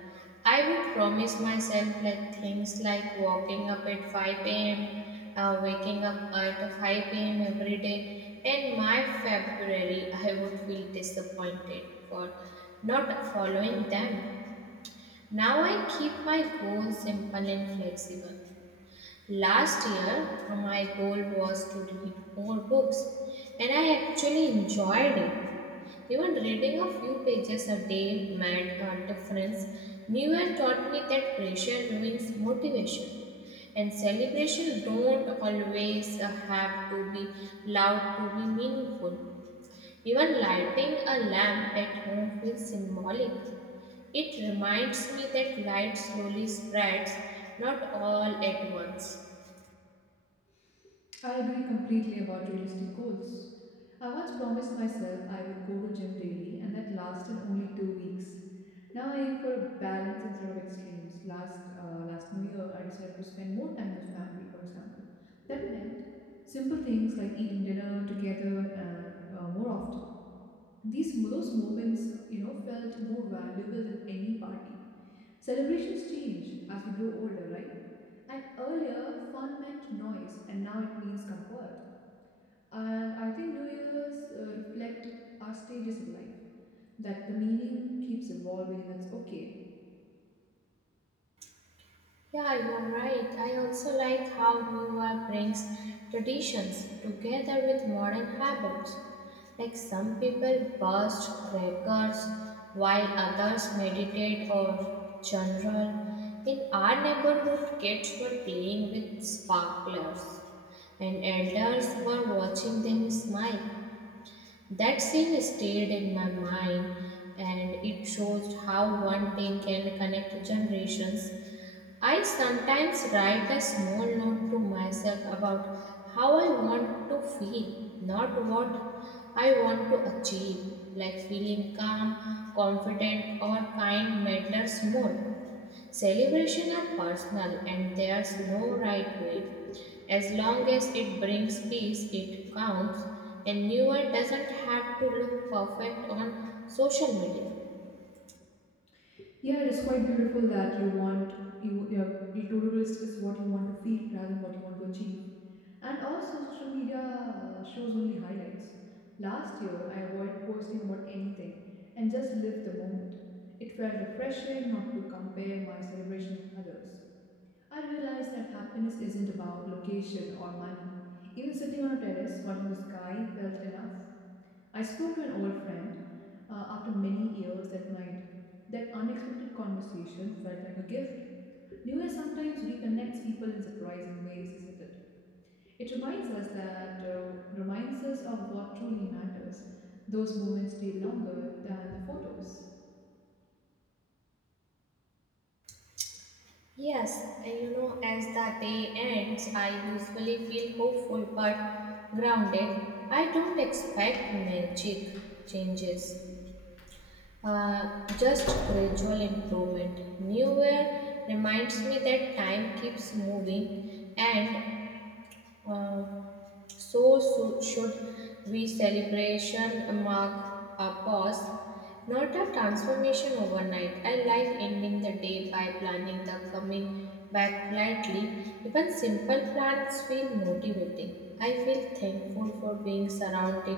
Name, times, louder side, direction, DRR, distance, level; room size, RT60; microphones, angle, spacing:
voice 1, 0.1-11.8 12.1-14.2 15.0-18.4 18.9-23.0 23.3-25.3 26.1-33.1 33.5-39.2 39.7-43.3 44.1-49.2 92.3-99.0 99.6-102.3 102.7-104.8 105.2-110.4 110.7-113.7 114.3-127.7 128.0-130.6 130.9-135.1 135.7-139.4 140.1-142.3 142.5-142.9 143.4-146.3 146.7-147.5 196.0-196.1 196.8-197.2 197.4-201.6 202.1-202.7 203.1-205.0 205.5-206.1 207.4-209.9 210.2-213.7 214.2-214.6 215.6-216.1 216.8-220.4 220.8-221.4 222.1-226.9 227.3-228.3 228.6-231.1 231.4-233.7, right 2 dB, 35° right, 3 dB, 1.2 m, -30 dB
voice 2, 51.2-53.4 54.0-58.3 58.9-65.0 65.4-66.0 66.5-70.1 70.8-74.8 75.4-77.7 78.3-81.7 82.7-84.9 85.4-86.3 87.0-89.5 119.6-119.7 139.7-139.8 141.4-141.5 142.3-142.5 148.9-151.3 151.6-155.2 155.8-158.7 159.2-161.5 162.0-163.1 163.6-166.9 167.7-170.9 171.3-173.9 174.7-175.9 176.5-178.2 178.7-181.1 181.7-184.9 185.8-189.6 190.1-192.6, equal, 35° left, -4 dB, 1.6 m, -35 dB
Door, 203.6-209.2, left 1 dB, 85° left, 2.5 m, -40 dB
23.0 x 14.5 x 3.9 m, 2.5 s
head